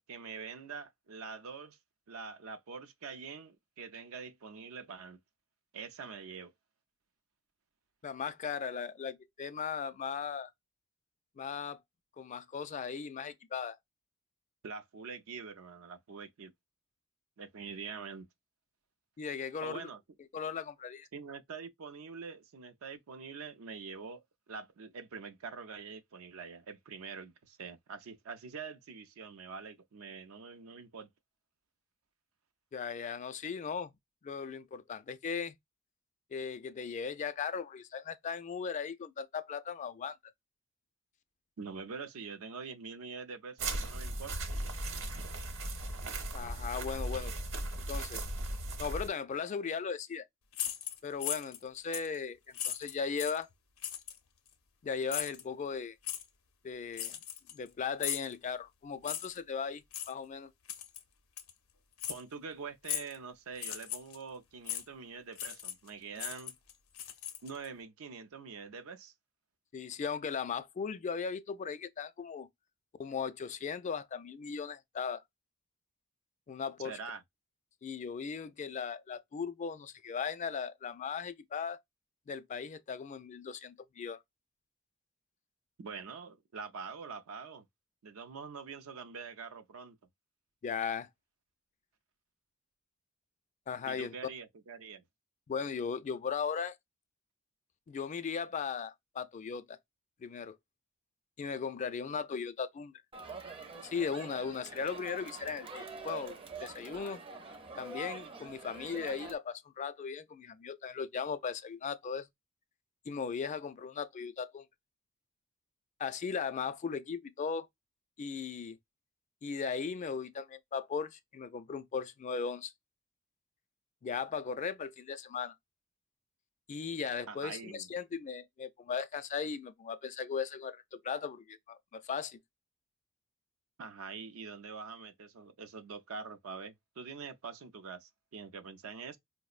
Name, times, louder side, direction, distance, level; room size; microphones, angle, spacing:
voice 1, 0.1-1.8 2.1-5.2 5.7-6.5 14.6-16.5 17.4-18.3 19.6-20.0 21.1-31.1 41.6-44.4 62.1-66.6 67.4-69.1 76.8-77.2 85.8-87.7 88.0-89.9 93.8-95.0 127.3-127.9 133.8-139.2, right 5 dB, 85° right, 0.5 m, -45 dB
voice 2, 8.0-10.5 11.4-11.8 12.2-13.8 19.2-19.9 20.3-21.1 32.7-33.9 34.2-35.6 36.3-40.2 46.3-47.3 47.8-48.2 48.8-50.3 51.0-53.5 54.8-56.0 56.6-57.1 57.5-60.5 69.7-72.5 73.0-75.2 76.5-77.0 77.8-81.8 82.3-84.2 90.6-91.1 93.7-94.1 95.5-96.8 97.9-99.8 100.2-100.6 101.4-102.9 103.8-107.2 107.8-112.3 113.1-114.7 116.0-117.7 118.2-118.8 119.4-122.7 124.0-125.5 126.7-132.4, left 6 dB, 35° left, 0.3 m, -37 dB
sound 1, 43.6-49.1, right 1 dB, 65° right, 0.9 m, -37 dB
sound 2, 50.5-51.6 51.9-52.1 52.5-53.4 53.8-54.2 55.1-55.4 56.0-56.2 56.9-57.7 58.0-58.3 59.0-59.4 59.9-60.1 60.7-61.0 61.4-61.5 62.0-62.2 62.8-63.2 63.5-64.2 64.7-64.8 65.3-65.9 66.1-67.7, left 10 dB, 80° left, 0.5 m, -38 dB
Crowd, 103.1-109.4, right 3 dB, 25° right, 0.5 m, -45 dB
4.8 x 2.0 x 2.4 m
head